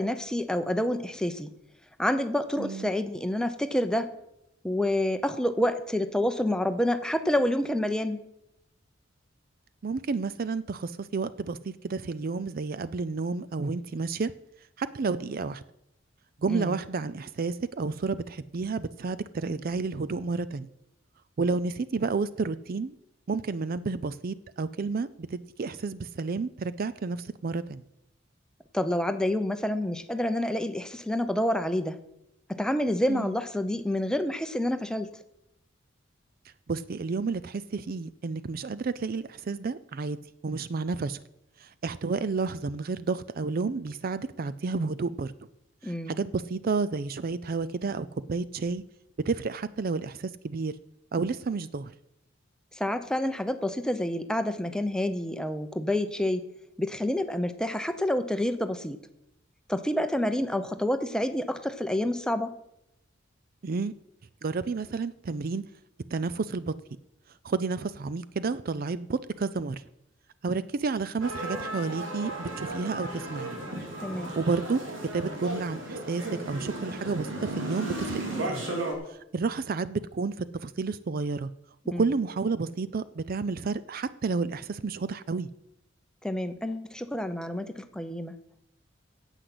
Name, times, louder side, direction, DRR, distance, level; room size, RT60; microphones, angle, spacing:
voice 1, 0.0-1.5 2.0-4.1 4.6-8.2 16.5-16.8 28.7-32.0 32.5-35.1 45.8-46.1 52.7-56.4 56.8-59.0 59.7-62.5 74.0-74.3 81.9-82.1 86.2-88.3, left 1 dB, 5° left, 9 dB, 0.7 m, -28 dB
voice 2, 2.6-2.9 9.8-14.3 14.8-15.6 16.4-20.7 21.4-22.9 23.3-27.8 33.1-33.3 36.7-40.2 40.4-41.2 41.6-45.3 45.8-48.8 49.2-50.7 51.1-51.9 63.6-64.0 64.4-65.7 66.1-66.7 67.4-69.8 70.4-73.6 74.4-74.9 75.1-78.6 79.1-81.5 81.9-85.5, right 4 dB, 50° right, 15 dB, 0.4 m, -31 dB
sound 1, 71.2-78.9, right 1 dB, 80° right, 3.1 m, -35 dB
10.0 x 8.1 x 7.8 m, 0.83 s
head